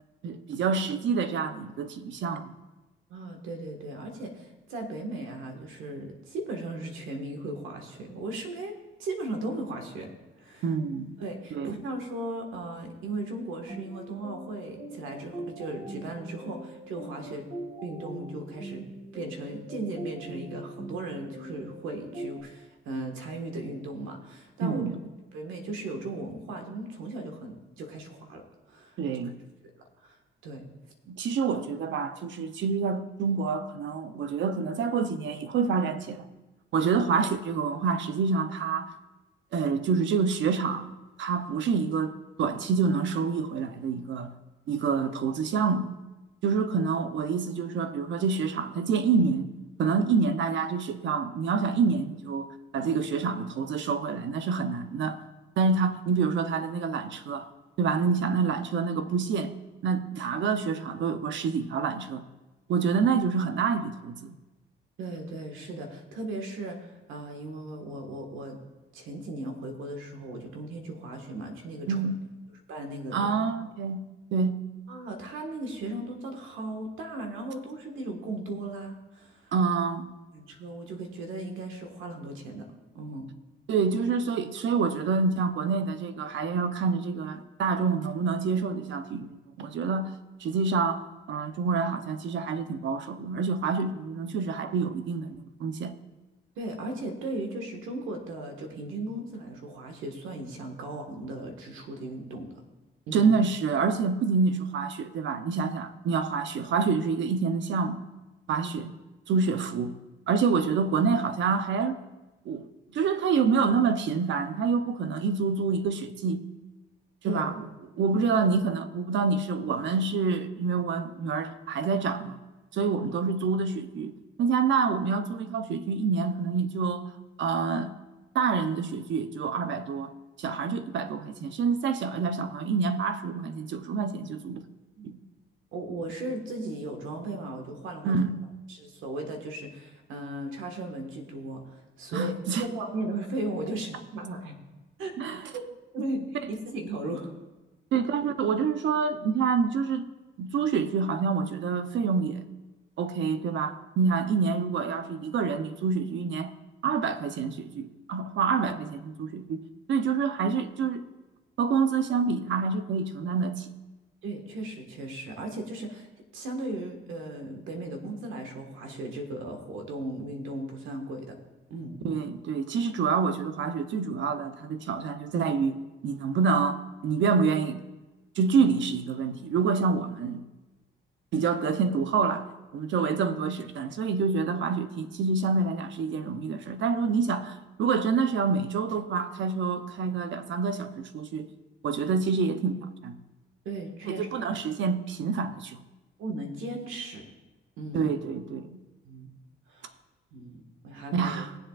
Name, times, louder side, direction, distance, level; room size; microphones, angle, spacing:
voice 1, 0.2-2.5 10.6-11.2 11.5-11.8 24.6-25.0 29.0-29.3 31.1-36.3 36.7-38.9 39.5-40.9 41.2-44.3 44.7-45.9 46.4-49.5 49.8-55.2 55.6-57.5 57.8-59.5 59.8-62.2 62.7-64.4 71.9-72.2 73.1-74.0 74.3-74.6 79.5-80.1 83.7-90.1 90.4-96.0 103.1-108.0 108.5-108.9 109.3-109.9 110.3-112.0 112.5-112.7 112.9-116.4 117.2-117.7 118.0-122.4 122.7-124.1 124.4-127.1 127.4-127.9 128.3-130.1 130.4-134.6 135.0-135.1 138.0-138.4 142.1-142.7 145.2-145.5 147.9-150.1 150.4-152.4 153.0-156.5 156.8-159.6 159.9-161.0 161.6-163.7 172.0-177.8 178.4-180.4 181.3-182.5 182.7-191.5 191.8-193.2 194.1-195.8 197.9-198.8 201.1-201.5, right 5 dB, 70° right, 0.8 m, -27 dB
voice 2, 3.1-8.7 9.0-10.1 10.4-10.7 11.2-17.5 17.8-18.9 19.1-24.9 25.2-28.4 28.7-29.0 30.0-30.1 30.4-30.6 65.0-68.6 68.9-72.0 72.7-73.3 74.9-79.5 80.3-83.3 96.6-102.5 103.1-103.3 108.5-108.7 117.2-117.5 134.9-135.2 135.7-138.2 138.7-144.6 145.0-145.1 145.5-145.6 145.9-147.3 164.2-166.1 166.3-171.4 171.7-172.0 193.6-194.3 196.2-197.3 197.8-198.1 199.0-199.3 199.7-199.9 200.3-201.4, right 2 dB, 90° right, 1.6 m, -37 dB
sound 1, 13.7-22.4, right 1 dB, 35° right, 2.1 m, -41 dB
19.0 x 7.6 x 2.5 m
cardioid pair, 90°, 20 cm